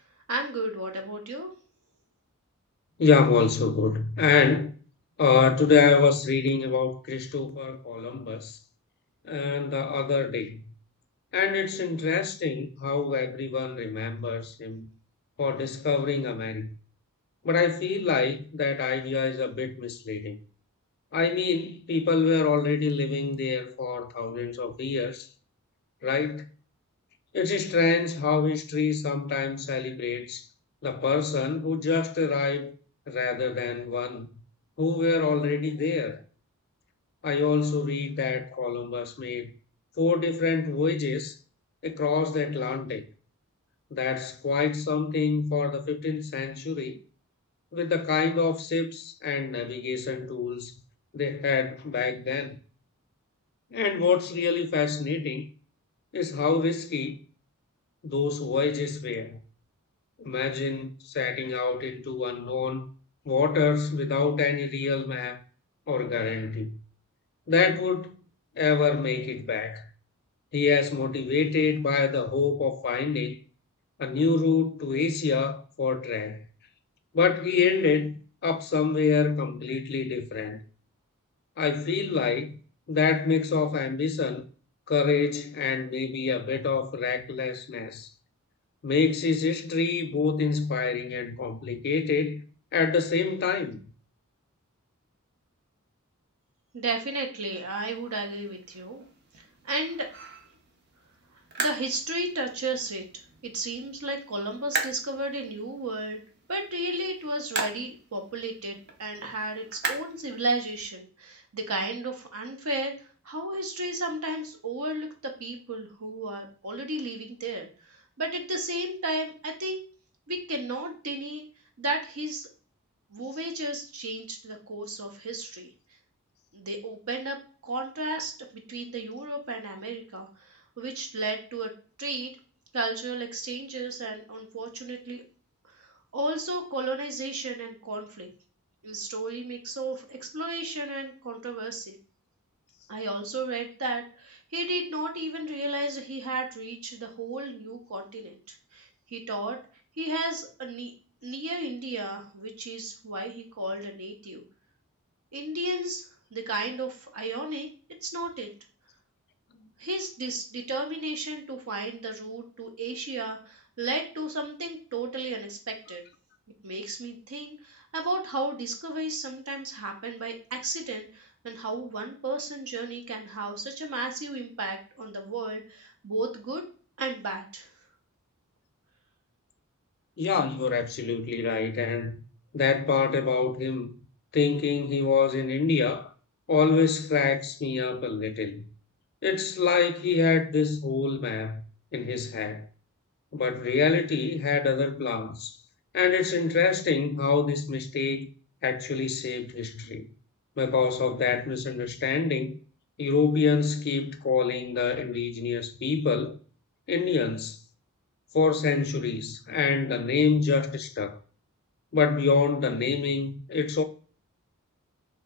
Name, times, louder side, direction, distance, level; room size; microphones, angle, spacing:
voice 1, 0.3-1.5 96.7-99.0 99.6-100.1 101.6-103.0 103.4-106.2 106.5-112.9 113.2-117.7 118.2-119.8 120.3-121.4 121.8-122.5 123.1-125.7 126.5-127.4 127.6-131.7 132.0-132.3 132.7-135.2 136.1-138.3 138.8-142.0 142.9-148.4 148.7-149.6 150.0-150.9 151.2-154.4 155.3-156.0 156.3-157.7 158.0-158.5 159.8-166.0 166.6-176.6 177.0-177.7, right 2 dB, 80° right, 0.9 m, -33 dB
voice 2, 3.0-4.7 5.2-8.6 9.2-10.6 11.3-14.9 15.4-16.7 17.4-20.4 21.1-25.3 26.0-26.5 27.3-30.4 30.8-32.7 33.1-34.3 34.8-36.2 37.2-39.5 40.0-41.3 41.8-43.0 43.9-47.0 47.7-50.7 51.1-52.6 53.7-55.5 56.1-57.2 58.0-59.4 60.2-60.9 61.1-62.9 63.3-65.4 65.9-66.7 67.5-68.1 68.6-69.8 70.5-73.4 74.0-76.4 77.1-78.1 78.4-80.6 81.6-82.5 82.9-84.4 84.9-88.1 88.8-92.4 92.7-93.8 180.2-182.2 182.5-183.9 184.3-186.1 186.5-188.6 189.2-191.6 191.9-192.6 193.3-195.5 195.9-198.3 198.6-200.1 200.6-202.6 203.0-206.4 206.9-207.6 208.3-211.2 211.9-213.8, left 5 dB, 50° left, 0.4 m, -26 dB
sound 1, 97.7-110.9, right 3 dB, 50° right, 0.7 m, -39 dB
3.2 x 2.9 x 3.6 m
head